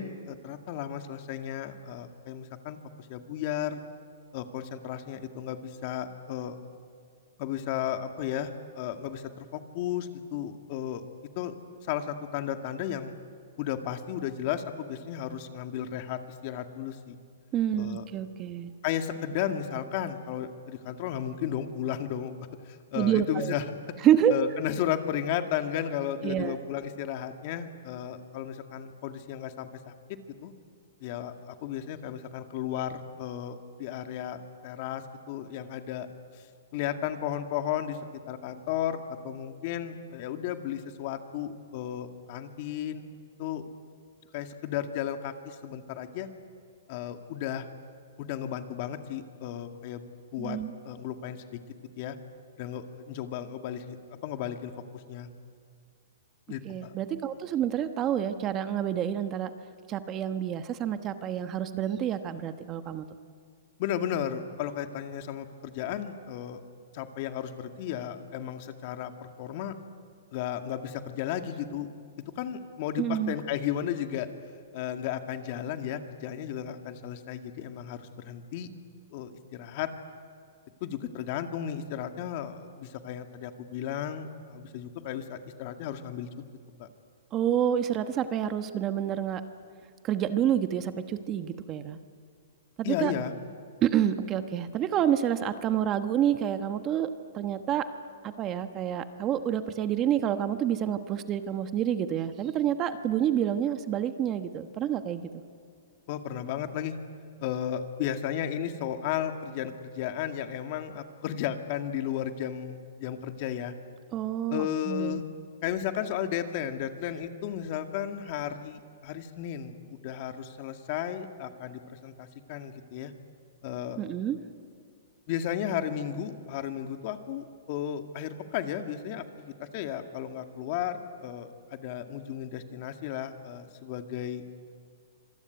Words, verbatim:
eee, ternyata lama selesainya, eee, kayak misalkan fokusnya buyar, eee, konsentrasinya itu nggak bisa, eee, nggak bisa apa ya, eee, nggak bisa terfokus gitu, eee, itu salah satu tanda-tanda yang udah pasti, udah jelas aku biasanya harus ngambil rehat, istirahat dulu sih. Mmm, Eee, oke oke. kayak sekedar misalkan kalau di kantor nggak mungkin dong pulang dong, eee, Video itu kali? bisa, eee, kena surat peringatan kan kalau Iya. tiba-tiba pulang istirahatnya, eee, kalau misalkan kondisinya nggak sampai sakit gitu, ya aku biasanya kayak misalkan keluar, eee, di area teras gitu yang ada kelihatan pohon-pohon di sekitar kantor atau mungkin ya udah beli sesuatu ke kantin, itu kayak sekedar jalan kaki sebentar aja, eee, udah udah ngebantu banget sih, eee, kayak buat, Mmm. eee, ngelupain sedikit gitu ya, dan nge coba ngebalikin apa, ngebalikin fokusnya, gitu, Oke, Kak. berarti kamu tuh sebenarnya tahu ya cara ngebedain antara capek yang biasa sama capek yang harus berhenti ya, Kak, berarti kalau kamu tuh? Bener bener, kalau kaitannya sama pekerjaan, eee, capek yang harus berhenti ya emang secara performa nggak nggak bisa kerja lagi gitu. Itu kan mau dipaksain Mmm. kayak gimana juga, eee, nggak akan jalan ya, kerjaannya juga nggak akan selesai. Jadi emang harus berhenti, eee, istirahat, itu juga tergantung nih istirahatnya bisa kayak yang tadi aku bilang, eee, bisa juga kayak bisa istirahatnya harus ngambil cuti tuh, Kak. Oh, istirahatnya sampai harus benar-benar nggak kerja dulu gitu ya, sampai cuti gitu Kak ya, Kak? Tapi Iya Kak iya. oke oke, tapi kalau misalnya saat kamu ragu nih, kayak kamu tuh ternyata, apa ya, kayak kamu udah percaya diri nih kalau kamu tuh bisa nge-push diri kamu sendiri gitu ya, tapi ternyata tubuhnya bilangnya sebaliknya gitu, pernah nggak kayak gitu? Wah, pernah banget lagi, eee, biasanya ini soal kerjaan-kerjaan yang emang aku kerjakan di luar jam jam kerja ya, Oh, eee, oke. kayak misalkan soal deadline, deadline itu misalkan hari hari Senin udah harus selesai akan dipresentasikan gitu ya, eee, Mhm. biasanya hari Minggu hari Minggu tuh aku, eee, akhir pekan ya biasanya aktivitasnya ya kalau nggak keluar, eee, ada ngunjungin destinasi lah, eee, sebagai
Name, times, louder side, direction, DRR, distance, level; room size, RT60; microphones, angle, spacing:
voice 1, 0.0-3.8 4.3-6.6 7.4-11.0 11.4-11.6 11.9-13.1 13.6-17.2 17.8-18.1 18.8-22.3 22.6-23.6 24.3-29.9 30.4-30.5 31.0-36.1 36.7-38.0 38.3-43.1 43.4-43.6 44.3-46.3 46.9-47.7 48.2-50.1 50.3-50.6 50.9-51.6 52.0-52.2 52.6-54.7 55.1-55.3 56.5-56.9 63.8-66.6 66.9-69.8 70.3-71.9 72.4-74.3 74.7-78.7 79.1-79.9 80.8-86.3 86.8-86.9 92.8-93.3 106.1-107.0 107.4-113.7 114.5-115.2 115.6-123.1 123.6-124.0 125.3-134.4, left 10 dB, 45° left, 6 dB, 2.0 m, -34 dB
voice 2, 17.5-18.7 23.0-23.5 24.0-24.3 26.2-26.6 50.4-50.7 56.6-59.5 59.9-63.0 73.0-73.3 87.3-89.4 90.0-92.0 92.8-93.1 93.8-97.9 98.2-105.3 114.1-115.2 124.0-124.4, right 10 dB, 25° right, 9 dB, 1.1 m, -28 dB
26.0 x 22.0 x 9.5 m, 2.1 s
hypercardioid pair, 150°, 0 cm